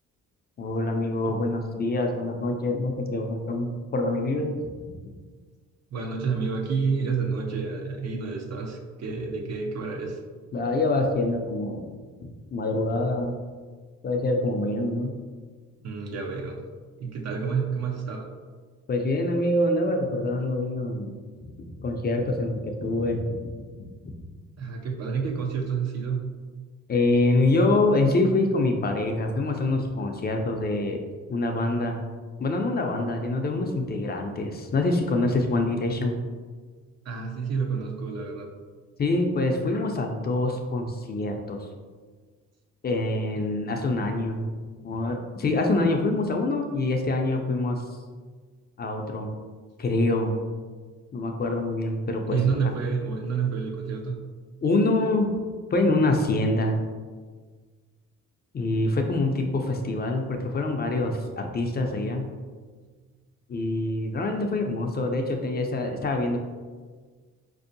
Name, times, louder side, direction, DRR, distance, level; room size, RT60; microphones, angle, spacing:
voice 1, 0.6-4.6 4.8-5.0 10.5-11.9 12.2-13.4 14.0-15.2 18.9-23.4 23.8-24.2 26.9-31.0 31.3-32.0 32.4-36.2 39.0-41.7 42.8-44.5 44.8-47.8 48.8-49.3 49.8-50.3 51.1-52.4 54.6-55.3 55.7-56.8 58.5-62.3 63.5-66.4, left 2 dB, 35° left, 3 dB, 0.4 m, -25 dB
voice 2, 5.9-10.2 15.8-16.6 17.0-18.3 24.6-26.3 37.0-38.5 52.3-54.3, right 5 dB, 55° right, 2 dB, 0.7 m, -29 dB
4.2 x 2.7 x 2.6 m, 1.5 s
cardioid pair, 90°, 30 cm